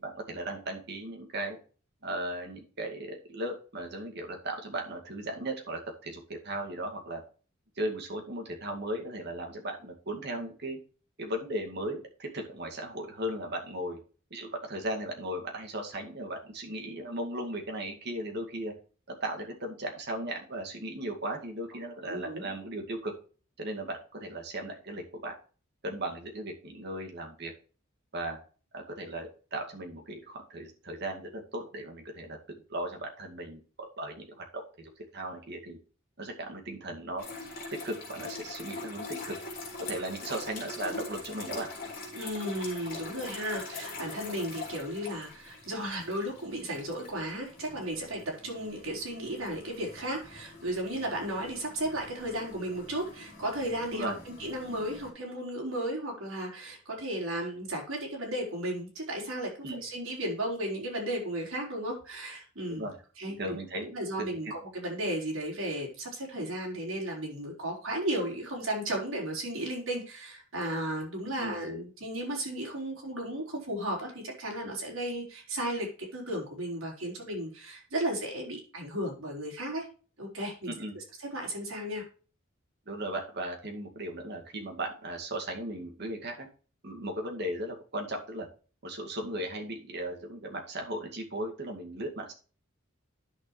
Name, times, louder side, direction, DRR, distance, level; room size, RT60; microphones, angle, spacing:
voice 1, 0.0-1.6 2.0-7.2 7.8-10.8 11.2-14.0 14.3-18.7 19.1-23.1 23.6-25.3 25.8-27.5 28.1-28.4 28.7-35.8 36.2-37.2 37.7-39.4 39.8-41.7 53.9-54.1 59.6-59.8 62.7-63.0 63.4-63.9 64.4-64.5 71.2-71.6 80.7-81.0 82.9-86.5 86.8-88.5 88.8-92.3, right 1 dB, 55° right, 2 dB, 2.2 m, -37 dB
voice 2, 22.0-22.5 42.1-62.9 63.2-63.5 63.8-79.9 80.2-81.0 81.3-82.0, right 1 dB, 75° right, -2 dB, 4.5 m, -34 dB
sound 1, 37.2-55.1, left 3 dB, 45° left, 3.6 m, -43 dB
10.5 x 6.5 x 3.2 m, 0.38 s
head